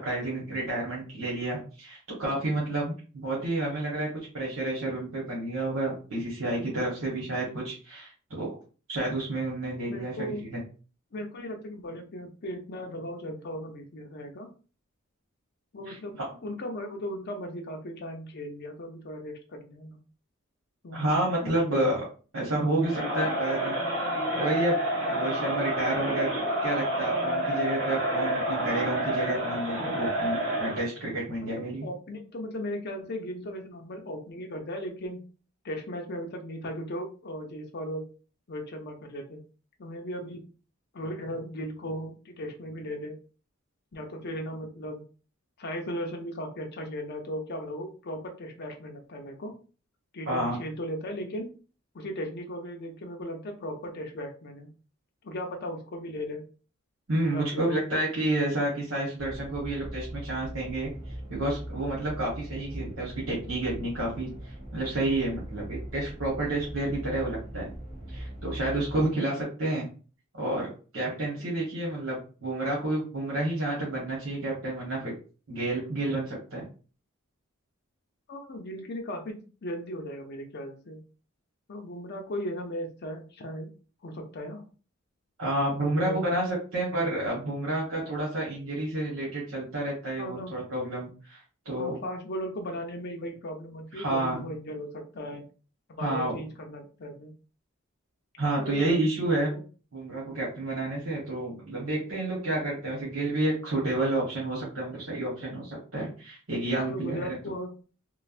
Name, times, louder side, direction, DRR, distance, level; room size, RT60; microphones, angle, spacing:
voice 1, 0.0-4.1 4.3-8.5 8.9-10.6 15.9-16.0 20.9-22.0 22.3-23.7 24.3-24.8 25.1-26.3 26.6-31.9 50.3-50.6 57.1-60.9 61.3-64.3 64.7-67.7 68.1-69.9 70.3-70.7 70.9-75.1 75.5-76.6 85.4-92.0 93.9-94.4 96.0-96.3 98.4-99.6 99.9-107.3, right 1 dB, 75° right, -5 dB, 1.3 m, -30 dB
voice 2, 9.9-10.4 11.1-14.5 15.7-20.0 20.8-21.1 21.4-21.7 31.8-35.2 35.6-38.1 38.5-39.4 39.8-40.5 40.9-43.2 43.9-45.0 45.6-49.5 50.1-51.5 51.9-54.7 55.2-56.4 57.3-57.8 78.3-81.0 81.7-83.7 84.0-84.6 85.8-86.2 90.2-90.5 91.8-95.4 95.9-97.3 98.6-99.6 106.8-107.7, equal, 50° left, 2 dB, 0.6 m, -37 dB
Crowd, 22.8-30.9, right 1 dB, 55° right, 1.2 m, -29 dB
sound 1, 59.2-69.0, right 1 dB, 30° right, 0.8 m, -40 dB
3.2 x 2.2 x 2.4 m, 0.36 s
head